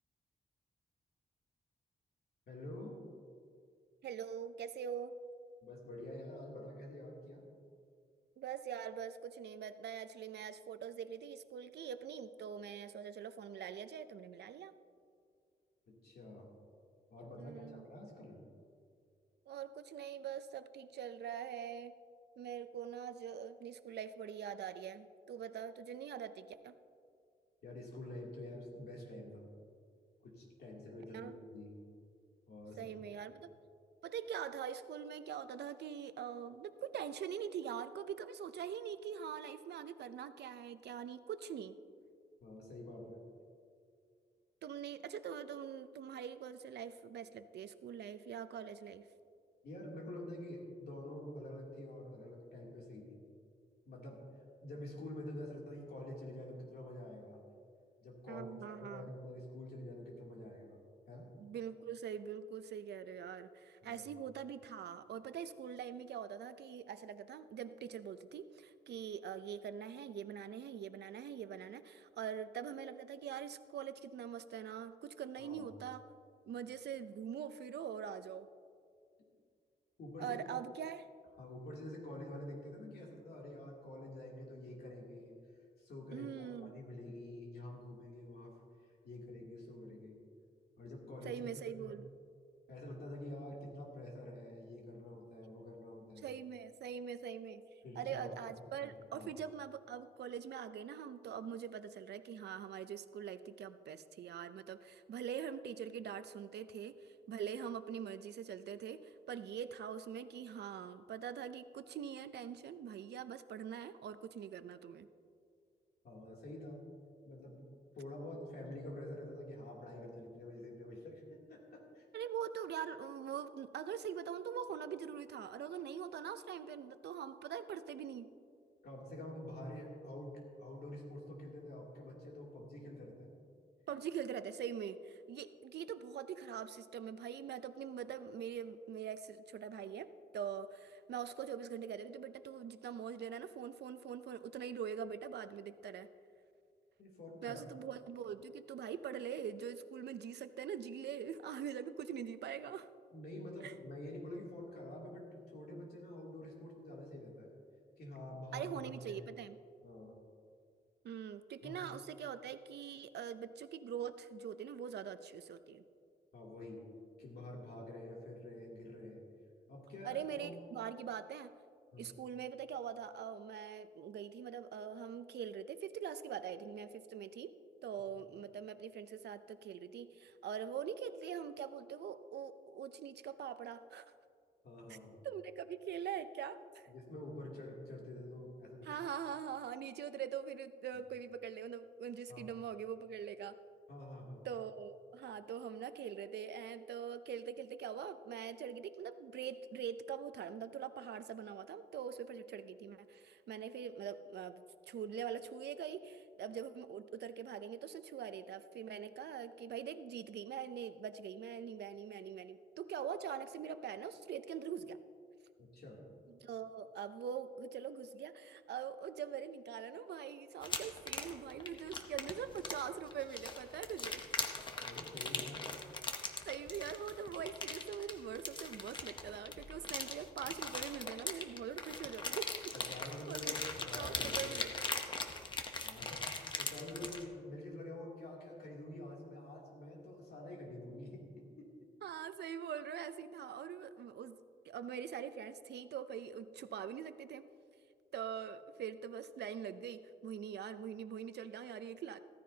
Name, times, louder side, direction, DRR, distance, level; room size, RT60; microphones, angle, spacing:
voice 1, 2.5-3.0 5.6-7.5 15.9-16.5 17.1-18.4 27.6-29.5 30.2-31.8 32.5-32.9 33.3-33.4 42.4-43.2 49.6-53.2 53.9-54.2 54.6-57.4 58.0-60.8 61.1-61.3 63.8-64.0 75.4-75.7 80.0-80.4 81.4-85.4 85.8-88.6 89.0-90.2 90.8-91.9 92.7-96.2 97.8-98.3 98.8-99.3 116.0-116.8 117.2-117.6 117.9-122.1 128.8-133.3 147.0-147.6 153.1-157.5 158.0-159.3 159.8-160.2 161.6-161.8 166.3-166.8 167.2-169.2 169.7-170.6 171.9-172.1 184.6-185.2 186.9-189.0 192.3-192.4 193.9-194.4 215.6-216.0 224.8-225.7 232.7-234.5 235.2-236.3 236.6-241.7, left 1 dB, 70° left, -2 dB, 2.8 m, -48 dB
voice 2, 4.0-5.2 8.4-14.7 17.4-17.9 19.5-22.0 22.4-26.8 31.1-31.4 32.8-33.6 34.0-41.8 44.6-49.1 58.3-59.1 61.4-76.0 76.5-78.5 80.2-81.1 86.1-86.8 91.2-92.1 96.2-115.1 122.1-128.3 133.9-146.1 147.4-152.9 153.6-153.7 158.5-159.6 161.0-165.8 170.0-171.5 172.0-177.5 177.8-184.0 184.9-185.0 185.2-186.9 188.8-193.6 194.4-215.0 216.4-224.2 226.5-232.7 233.3-233.5 233.9-234.9 242.0-244.4 244.6-247.5 248.1-252.2, right 8 dB, 85° right, 12 dB, 0.5 m, -43 dB
sound 1, 220.6-237.2, left 3 dB, 30° left, 0.8 m, -40 dB
15.0 x 14.5 x 2.8 m, 2.2 s
wide cardioid pair, 145°, 17 cm